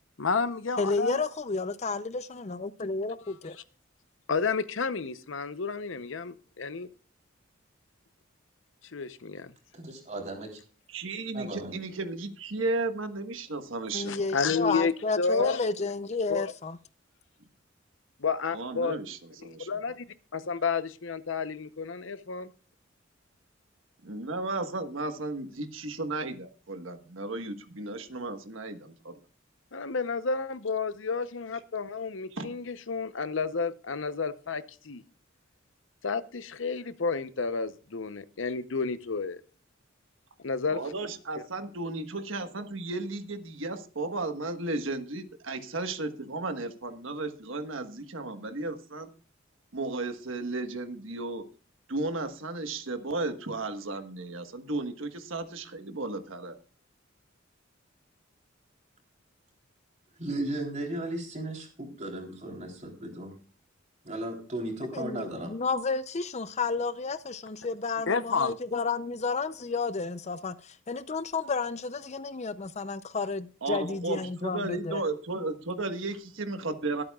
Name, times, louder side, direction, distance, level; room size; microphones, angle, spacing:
voice 1, 0.2-1.2 4.3-6.9 8.9-9.5 14.1-15.7 16.3-16.4 18.2-19.0 19.4-20.0 20.3-22.5 29.7-35.0 36.0-39.4 40.4-40.8 68.1-68.5, left 4 dB, 70° left, 0.8 m, -31 dB
voice 2, 0.8-3.6 13.9-16.8 64.9-75.0, left 4 dB, 35° left, 0.5 m, -31 dB
voice 3, 9.7-10.6 11.3-11.8 60.2-63.3 64.0-65.5, right 1 dB, 35° right, 3.7 m, -35 dB
voice 4, 10.9-14.3 18.5-19.7 24.0-29.2 32.3-32.5 40.7-49.1 49.7-51.4 51.9-56.5 73.6-77.0, right 2 dB, 75° right, 1.4 m, -34 dB
23.0 x 8.8 x 2.4 m
head